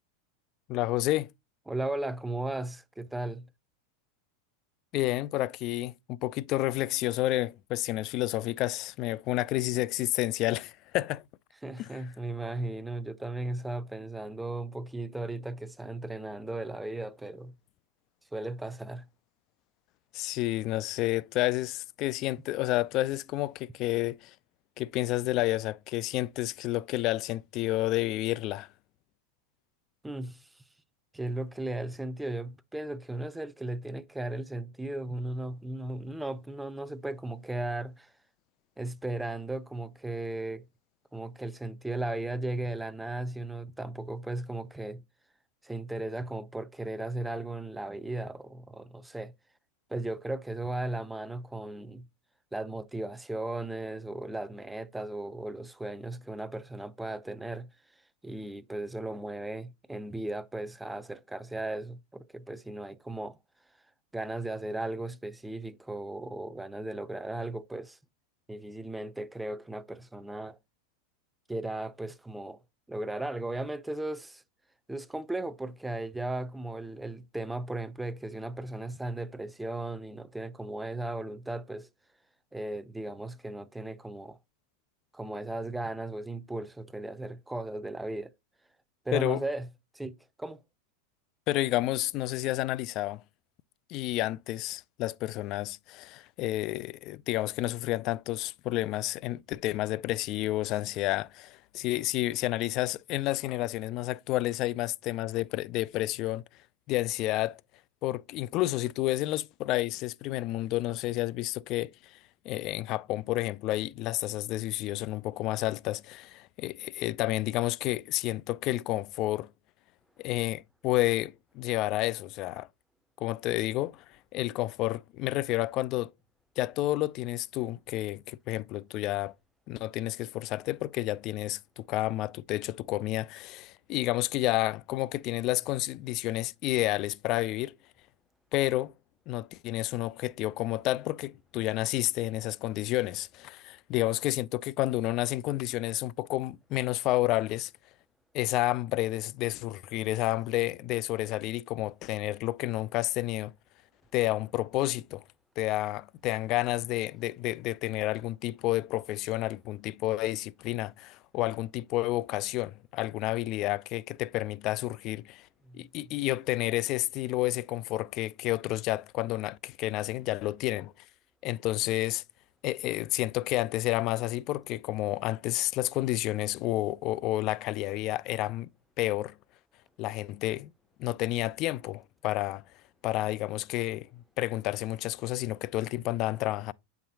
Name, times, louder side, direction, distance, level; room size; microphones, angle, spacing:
voice 1, 0.7-1.3 4.9-11.2 11.8-11.9 20.1-24.3 24.8-28.7 89.1-89.4 91.5-93.2 93.9-106.4 106.9-107.6 108.0-112.2 112.5-119.5 120.2-122.7 123.2-126.1 126.6-129.3 129.7-137.8 138.5-138.9 139.3-147.7 148.3-153.5 154.1-155.2 155.6-165.5 165.7-170.9 171.4-172.2 172.6-178.7 179.0-179.3 180.0-180.7 181.0-182.6 183.0-186.7, left 16 dB, 45° left, 0.3 m, -30 dB
voice 2, 1.7-3.5 11.5-17.6 18.3-19.1 30.0-30.6 31.1-38.1 38.8-40.7 41.1-45.0 45.6-49.3 49.9-52.1 52.5-57.7 58.2-63.4 64.1-68.0 68.5-70.6 71.5-72.6 72.9-74.4 74.9-81.9 82.5-84.4 85.1-88.3 89.0-90.6 150.6-150.7 165.6-166.2 186.3-186.6, right 2 dB, 5° right, 0.6 m, -36 dB
8.8 x 5.8 x 2.9 m
hypercardioid pair, 90°, 0 cm